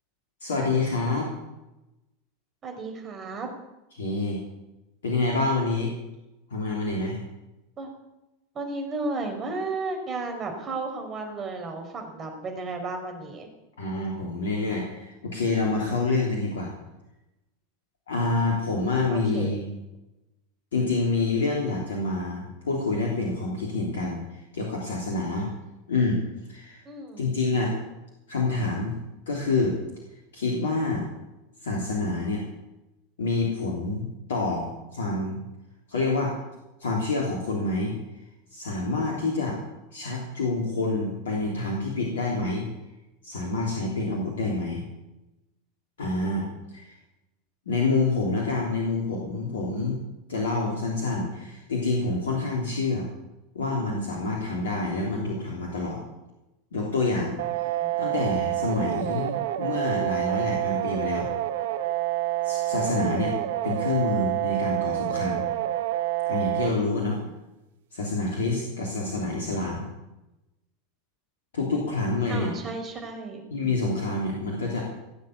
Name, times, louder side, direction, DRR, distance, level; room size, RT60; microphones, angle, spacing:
voice 1, 0.4-1.3 3.9-4.4 5.0-5.9 6.5-7.2 13.8-16.7 18.1-19.7 20.7-25.5 25.9-26.2 26.5-26.8 27.2-27.7 28.3-28.9 29.3-29.8 30.3-31.0 31.6-32.4 33.2-35.4 35.9-36.3 36.8-37.9 38.5-39.6 39.9-42.7 43.2-44.8 46.0-47.0 47.6-50.0 50.3-53.1 53.5-56.0 56.7-57.4 57.7-61.3 62.4-63.3 63.6-65.5 66.2-67.2 67.9-69.9 71.5-72.5 73.5-74.8, left 3 dB, 75° left, -2 dB, 3.3 m, -27 dB
voice 2, 2.6-3.5 7.8-7.9 8.5-13.5 19.1-19.5 26.8-27.3 57.8-57.9 67.0-67.3 72.3-73.4, right 3 dB, 30° right, 4 dB, 4.9 m, -33 dB
sound 1, 57.4-66.7, right 14 dB, 65° right, 1.0 m, -28 dB
18.5 x 7.7 x 8.2 m, 0.97 s
hypercardioid pair, 90°, 0 cm